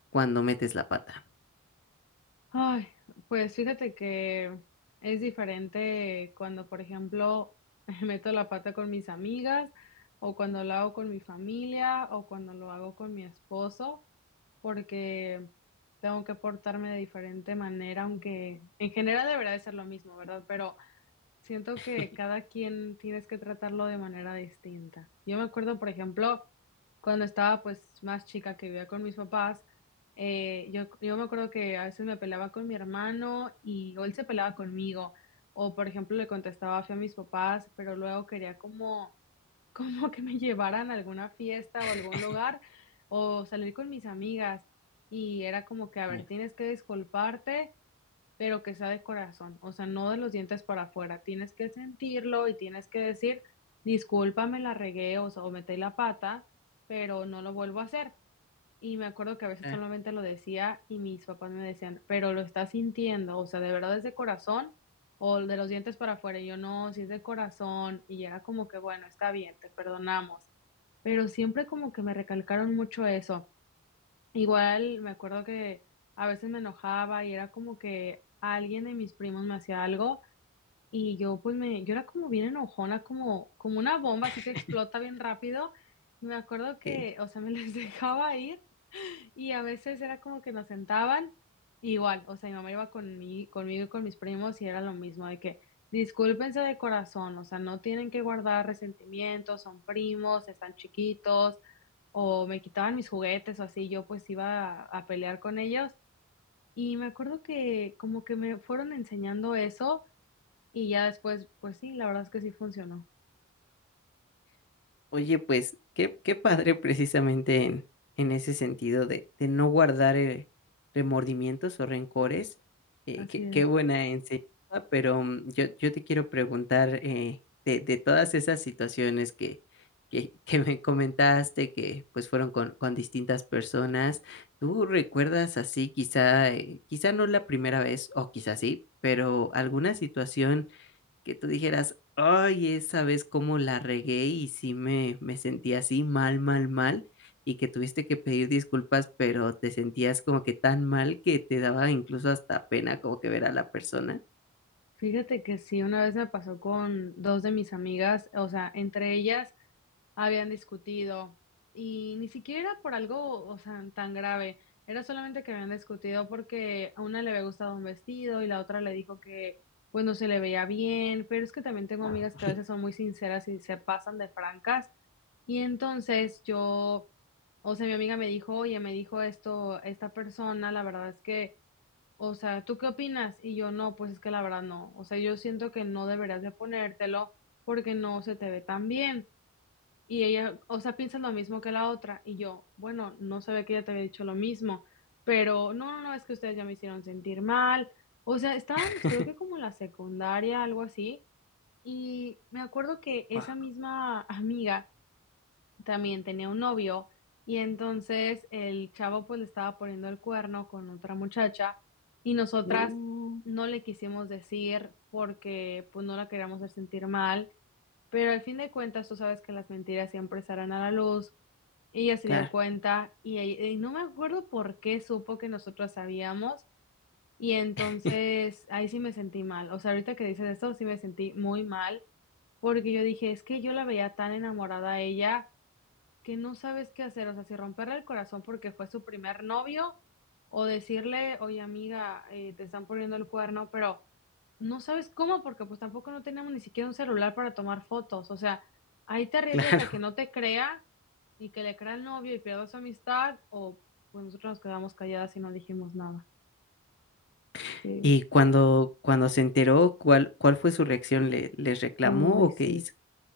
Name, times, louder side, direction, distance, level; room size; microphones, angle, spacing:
voice 1, 0.1-1.2 21.8-21.9 41.8-42.3 46.1-46.2 59.6-59.8 84.2-84.3 86.9-87.0 115.1-115.7 116.0-117.8 118.2-120.4 120.9-122.5 123.1-124.4 124.7-127.4 127.7-129.5 130.1-138.8 139.0-140.6 141.3-141.9 142.2-147.0 147.5-147.9 148.3-154.2 172.0-172.5 198.8-199.2 203.3-203.5 212.7-213.4 222.3-222.5 227.8-228.1 249.5-249.9 257.5-262.8, left 3 dB, 55° left, 0.6 m, -27 dB
voice 2, 2.5-2.9 3.3-4.6 5.0-7.5 7.9-9.9 10.2-14.0 14.6-15.5 16.0-20.9 21.5-26.4 27.0-27.8 28.0-29.6 30.2-35.1 35.6-39.1 39.8-42.8 43.1-44.6 45.1-47.7 48.4-53.4 53.8-56.4 56.9-58.1 58.8-64.7 65.2-70.4 71.0-73.4 74.3-75.8 76.2-78.2 78.4-80.2 80.9-85.7 86.2-88.6 88.9-91.3 91.8-95.5 95.9-101.5 102.1-105.9 106.8-110.0 110.7-113.0 123.2-123.6 155.0-159.5 160.2-161.3 161.7-164.5 164.9-169.5 169.9-174.8 175.5-177.0 177.6-181.5 182.2-187.3 187.7-189.2 190.1-194.8 195.3-197.9 198.3-201.2 201.8-204.8 205.9-207.0 207.5-211.7 212.2-212.9 213.5-217.5 218.1-221.3 221.9-226.6 227.4-232.0 232.6-235.4 236.2-239.9 240.5-244.0 244.6-248.6 249.1-250.8 251.4-253.8 254.1-256.2 257.8-258.1 262.0-262.8, left 6 dB, 90° left, 0.4 m, -32 dB
6.0 x 3.9 x 4.6 m
head